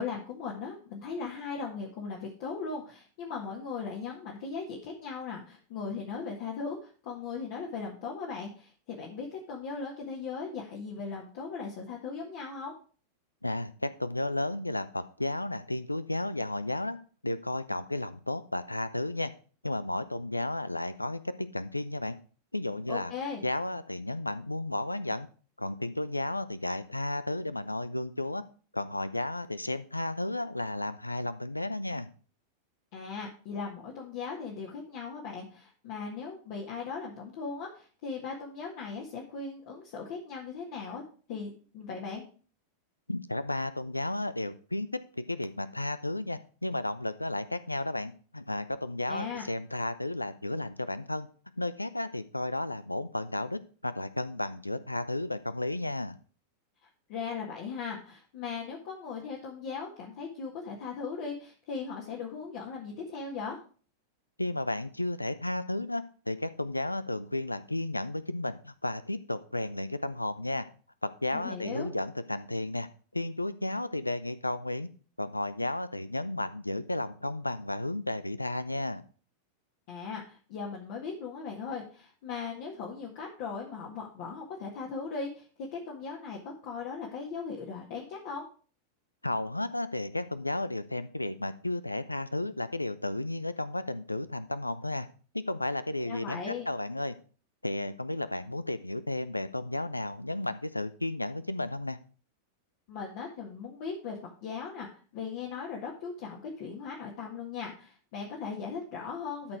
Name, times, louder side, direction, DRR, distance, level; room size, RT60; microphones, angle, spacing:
voice 1, 0.0-12.7 22.9-23.5 32.9-41.0 41.3-42.2 49.1-49.5 57.1-63.6 71.3-71.9 79.9-85.5 85.7-88.5 96.1-96.7 102.9-109.6, left 5 dB, 50° left, -2 dB, 1.8 m, -38 dB
voice 2, 13.4-17.0 17.2-19.3 19.6-22.2 22.5-23.1 23.4-25.3 25.6-28.4 28.7-32.1 43.1-44.9 45.2-51.3 51.6-56.2 64.4-70.7 71.0-74.9 75.2-79.0 89.2-95.1 95.3-97.1 97.6-102.0, left 1 dB, 85° left, 14 dB, 0.5 m, -33 dB
12.5 x 4.4 x 4.6 m, 0.40 s
figure-of-eight pair, 90°, 0 cm